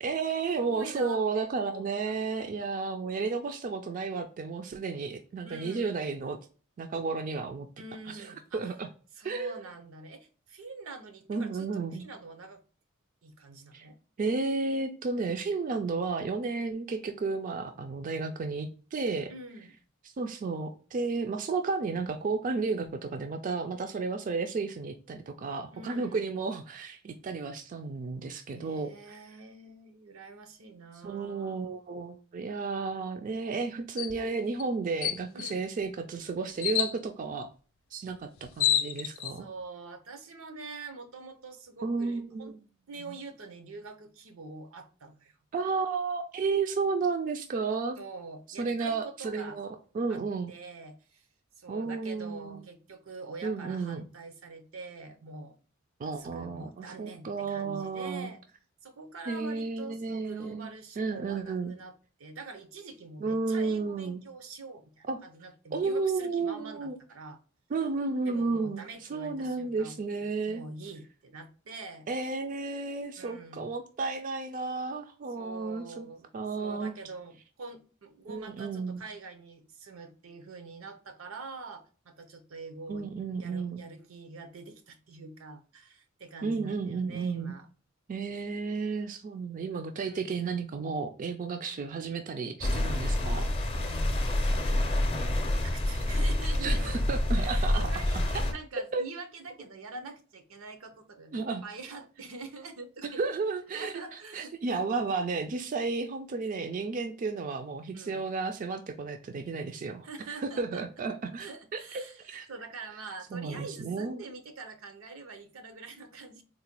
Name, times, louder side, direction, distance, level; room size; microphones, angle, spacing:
voice 1, 0.0-6.4 6.8-7.7 8.1-8.9 9.2-9.6 11.3-12.1 13.7-13.9 14.2-19.3 20.2-29.2 31.0-37.5 37.9-39.5 41.8-42.6 45.5-48.0 48.5-50.5 51.7-52.6 53.4-54.0 56.0-58.3 59.3-60.7 61.0-61.7 63.2-64.2 65.1-65.2 65.7-67.0 67.7-68.8 69.1-70.6 72.1-76.1 76.3-76.9 78.3-79.0 82.9-83.8 86.4-87.5 88.1-93.5 96.6-97.9 98.9-99.0 101.3-101.6 103.0-104.0 104.3-110.1 110.4-111.8 112.2-112.5 113.3-114.2, right 4 dB, 40° right, 0.3 m, -32 dB
voice 2, 0.7-2.7 5.5-6.0 7.8-8.7 9.2-12.6 13.2-14.0 19.3-19.7 25.7-26.3 28.5-31.8 35.3-35.6 39.4-42.6 42.9-45.3 48.0-49.6 50.1-50.2 50.5-51.3 51.6-55.6 56.2-58.4 58.8-61.9 62.2-67.4 68.3-70.0 70.5-72.1 73.2-73.7 75.3-76.3 76.6-83.0 83.4-87.7 89.9-90.3 93.7-97.0 97.3-103.2 103.7-104.9 107.9-108.2 110.0-110.8 111.4-116.4, right 3 dB, 80° right, 0.6 m, -45 dB
sound 1, 34.0-34.2 34.6-34.7 35.0-35.5 36.6-36.9 38.1-38.2 38.4-39.3, left 10 dB, 75° left, 0.4 m, -28 dB
sound 2, 92.6-98.5, left 1 dB, 25° left, 0.5 m, -27 dB
3.9 x 2.1 x 2.9 m
head